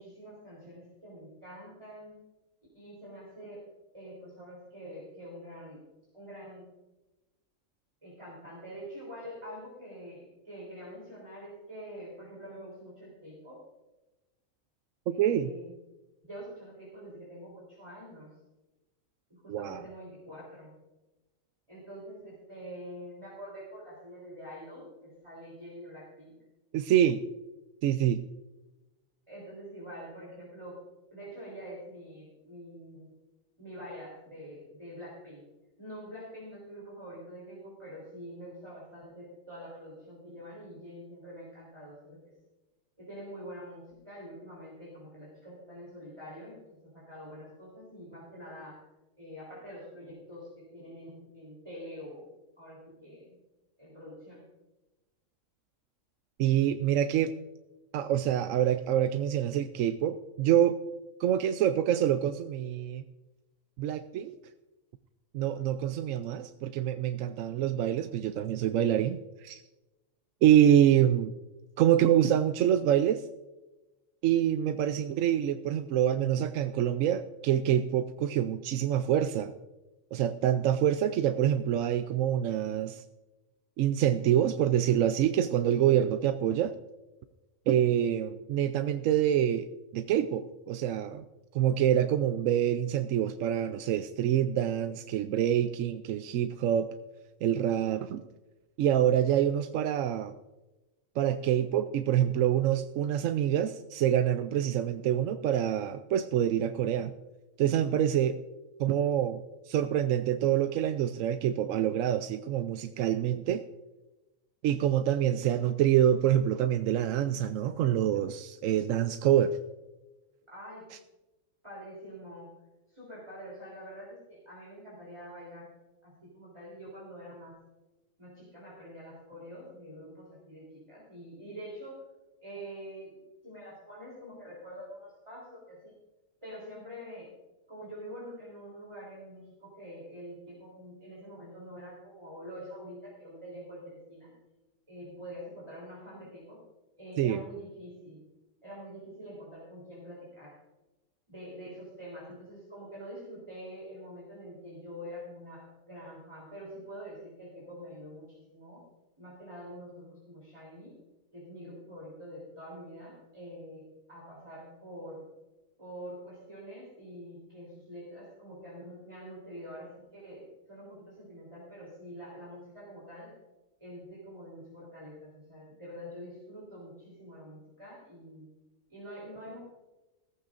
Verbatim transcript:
muchísimas canciones que me encantan y se me hace, eh, pues ahora sí que, que un gran, un gran eh, cantante. De hecho, igual algo que, que quería mencionar es que, por ejemplo, a mí me gusta mucho el K-pop. Okey. Eh, llevo escuchando K-pop desde que tengo ocho años y justamente Guau. tengo veinticuatro. Entonces, este, me acordé por la serie de The Idol, que sale Jennie de Blackpink. Sí, sí, sí. Entonces, igual, por ejemplo, de hecho, ella es mi, mi, mi bias de, de Blackpink. No, Blackpink no es mi grupo favorito de K-pop, pero sí me gusta bastante toda la producción que llevan y Jennie siempre me ha encantado. Siento que, es, que tiene muy buena música y últimamente como que las chicas están en solitario, entonces ha sacado buenas cosas y más que nada, eh, aparte de los proyectos que tienen en, en tele o ahora sí que en producción. Y mira que, ah, o sea, ahora ahora que mencionas el K-pop, yo como que en su época solo consumí Blackpink, no no consumía más, porque me me encantaban los bailes, pues yo también soy bailarín. Y como que me gustaban mucho los bailes, y me parece increíble, por ejemplo, al menos acá en Colombia, que el K-pop cogió muchísima fuerza. O sea, tanta fuerza que ya, por ejemplo, hay como unas incentivos, por decirlo así, que es cuando el gobierno te apoya, eh, netamente de, de K-pop. O sea, como que era común ver incentivos para, no sé, street dance, que el breaking, que el hip hop, el rap. Y ahora ya hay unos para, para K-pop y, por ejemplo, unos, unas amigas se ganaron precisamente uno para, pues, poder ir a Corea. Entonces, a mí me parece como sorprendente todo lo que la industria del K-pop ha logrado, ¿sí? Como musicalmente y como también se ha nutrido, por ejemplo, también de la danza, ¿no? Con los eh, dance cover. Ay, padrísimo, súper padre. O sea, la verdad es que a mí me encantaría bailar así como tal. Yo cuando era más, más chica me aprendía las coreos de grupos así de chicas. Y, y de hecho, eh, si me las pones, como que recuerdo algunos pasos y así. Pero siempre, como yo vivo en, en un lugar en México que el K-pop en ese momento no era como lo es ahorita, que ahorita ya en cualquier esquina eh, podías encontrar una fan de K-pop, eh, era Sí, muy difícil. Era muy difícil encontrar con quién platicar de, de esos temas. Entonces, como que no disfruté el momento en el que yo era como una gran fan, pero sí puedo decir que el K-pop me ayudó muchísimo, más que nada algunos grupos como Shiny, que es mi grupo favorito de toda mi vida, eh, a pasar por, por cuestiones y que sus letras como que han, me han nutrido. Ahora sí que suena un poquito sentimental, pero sí, la, la música como tal es de como de mis fortalezas. O sea, de verdad yo disfruto muchísimo la música y, y no hay, no hay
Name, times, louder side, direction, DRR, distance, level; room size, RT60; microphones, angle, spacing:
voice 1, 0.0-2.1 2.8-3.6 3.9-5.8 6.1-6.6 8.0-13.6 15.1-15.7 16.2-18.3 19.3-20.7 21.7-26.4 29.3-30.8 31.1-33.1 33.6-35.4 35.8-42.3 43.0-48.8 49.2-52.3 52.6-53.4 53.8-54.5 120.5-120.9 121.6-122.5 122.9-125.7 126.0-127.6 128.2-132.0 132.4-135.9 136.4-137.3 137.7-144.3 144.9-146.6 147.0-148.2 148.6-150.6 151.3-158.8 159.2-160.9 161.3-165.2 165.8-173.3 173.8-178.5 178.9-179.6, equal, 20° right, -6 dB, 3.6 m, -46 dB
voice 2, 15.1-15.5 19.5-19.8 26.7-27.2 27.8-28.2 56.4-57.3 57.9-60.8 61.2-63.0 63.8-64.3 65.3-69.6 70.4-71.3 71.8-73.3 74.2-79.5 80.1-83.0 83.8-86.7 87.7-89.7 89.9-91.2 91.5-96.9 97.4-98.2 98.8-100.3 101.2-107.1 107.6-108.4 108.8-113.6 114.6-119.6 147.2-147.4, right 10 dB, 80° right, 10 dB, 1.0 m, -26 dB
15.5 x 14.5 x 2.6 m, 1.1 s
omnidirectional pair, 1.4 m